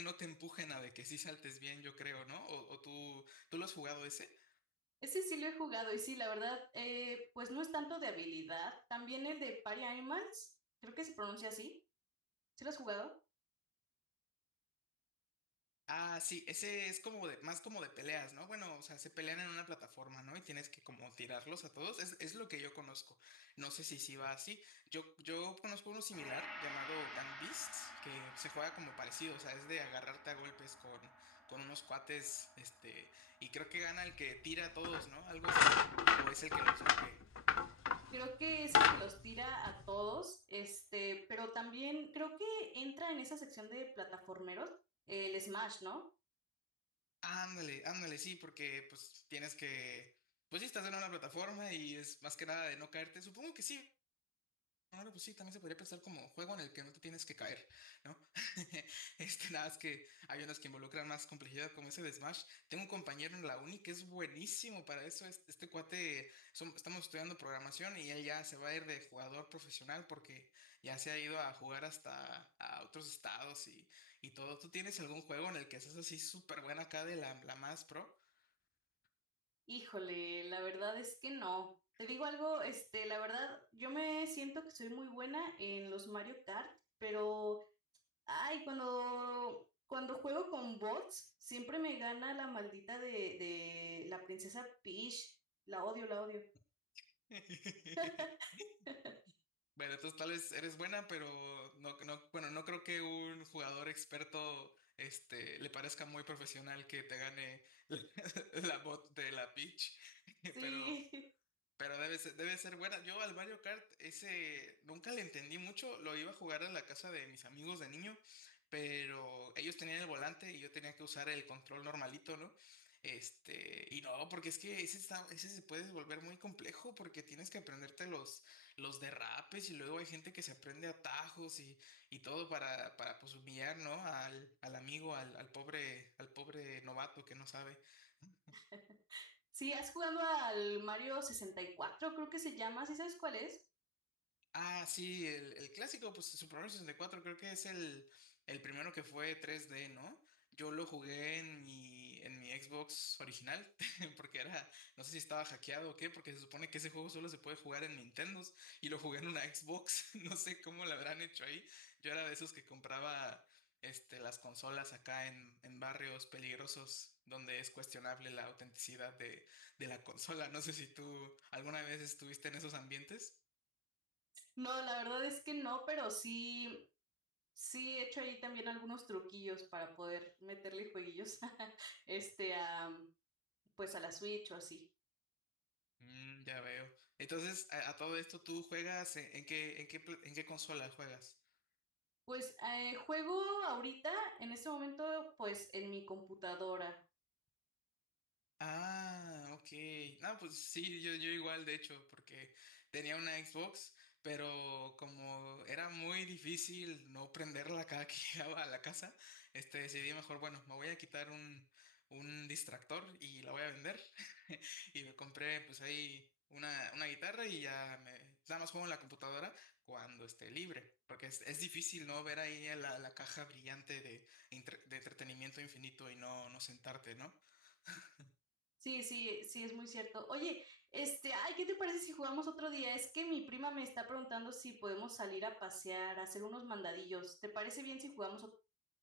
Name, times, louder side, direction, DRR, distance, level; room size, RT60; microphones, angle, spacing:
voice 1, 0.0-4.5 15.9-35.7 36.2-37.2 47.2-50.1 50.5-53.8 54.9-78.1 97.3-98.0 98.5-98.6 99.8-111.0 111.8-138.3 144.5-173.3 186.0-191.3 198.6-216.2 216.5-228.3, left 5 dB, 40° left, 10 dB, 1.4 m, -48 dB
voice 2, 5.0-10.5 10.8-11.7 12.6-13.1 38.1-44.7 45.1-46.0 79.7-81.7 82.0-86.7 87.0-87.6 88.3-89.6 89.9-95.3 95.7-96.4 98.0-98.5 98.9-99.1 110.5-111.2 138.5-138.8 139.1-139.3 139.5-143.6 174.6-176.8 177.6-183.0 183.8-184.8 192.3-197.0 228.8-238.5, right 2 dB, 20° right, 3 dB, 3.2 m, -44 dB
Gong, 26.1-35.3, equal, ahead, 3.0 m, -54 dB
Int-movingwoodboards, 34.1-34.2 34.8-35.0 35.4-38.1 38.5-40.2, left 8 dB, 65° left, 0.6 m, -32 dB
18.0 x 16.5 x 2.2 m, 0.27 s
head